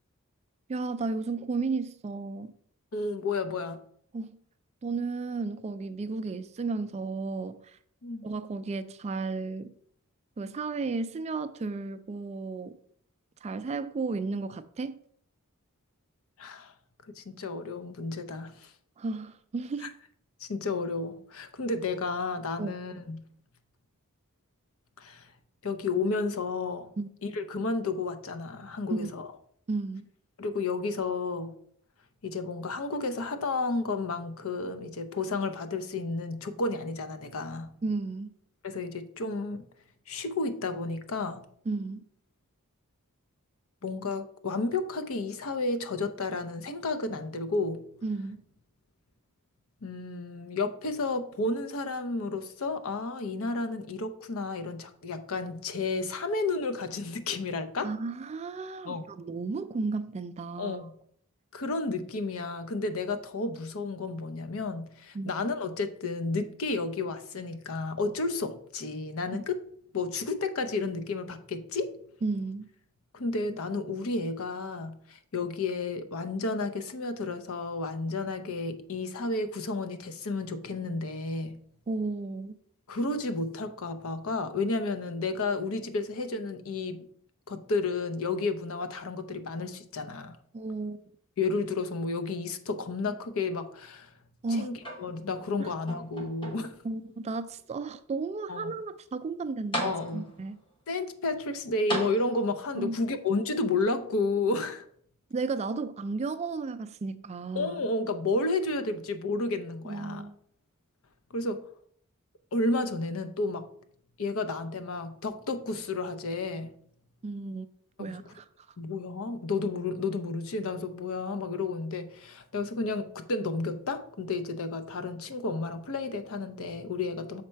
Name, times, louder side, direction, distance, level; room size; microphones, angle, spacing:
voice 1, 0.7-2.5 4.1-4.3 4.8-7.8 8.2-9.7 10.4-12.8 13.4-15.0 19.0-19.9 22.6-22.7 27.0-27.1 28.9-29.1 29.7-30.1 37.8-38.3 41.7-42.1 48.0-48.4 57.8-60.9 65.1-65.3 72.2-72.7 81.9-82.5 90.5-91.0 94.4-94.7 95.6-95.7 96.8-100.6 102.8-103.0 105.3-107.8 109.8-110.4 117.2-117.7 118.0-118.5, right 3 dB, 30° right, 0.3 m, -33 dB
voice 2, 2.9-3.8 8.0-8.3 16.4-16.7 17.1-18.7 20.4-23.2 25.0-25.3 25.6-26.9 27.2-29.3 30.4-31.5 32.2-37.7 38.6-39.7 40.1-41.4 43.8-47.9 49.8-57.9 58.8-59.0 60.6-60.9 61.5-69.6 69.9-71.9 73.1-81.6 82.9-87.1 87.5-90.4 91.4-94.1 94.5-96.7 98.5-98.7 99.8-100.3 100.9-104.8 107.5-110.2 111.3-111.6 112.5-113.7 114.2-116.7 118.0-118.2 118.8-127.4, left 3 dB, 65° left, 0.7 m, -32 dB
sound 1, 94.8-95.5 95.9-96.9 97.6-97.7 99.3-99.4 99.7-100.5 101.9-102.7 103.8-103.9, right 1 dB, 25° left, 1.2 m, -36 dB
6.5 x 4.2 x 4.5 m
head